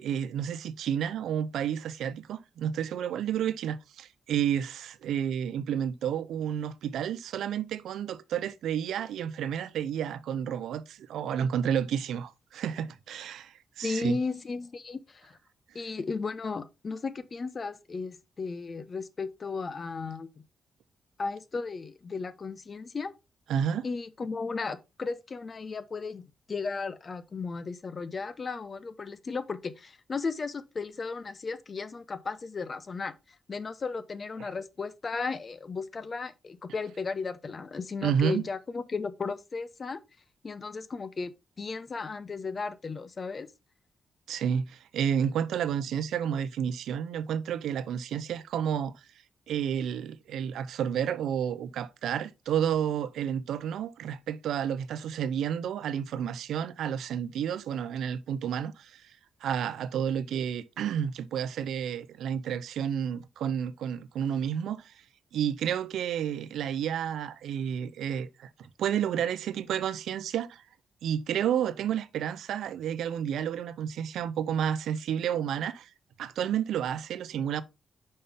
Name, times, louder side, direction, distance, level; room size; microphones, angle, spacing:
voice 1, 0.0-14.2 23.5-23.9 34.4-34.5 38.0-38.4 44.3-48.9 49.5-59.0 59.4-64.9 65.3-68.5 68.8-70.6 71.0-75.9 76.2-77.6, right 9 dB, 90° right, 0.5 m, -31 dB
voice 2, 13.8-15.4 15.7-20.4 21.2-23.1 23.8-26.2 26.5-33.1 33.5-40.0 40.4-43.5, left 4 dB, 45° left, 0.8 m, -35 dB
5.5 x 5.4 x 3.4 m
cardioid pair, 70°, 0 cm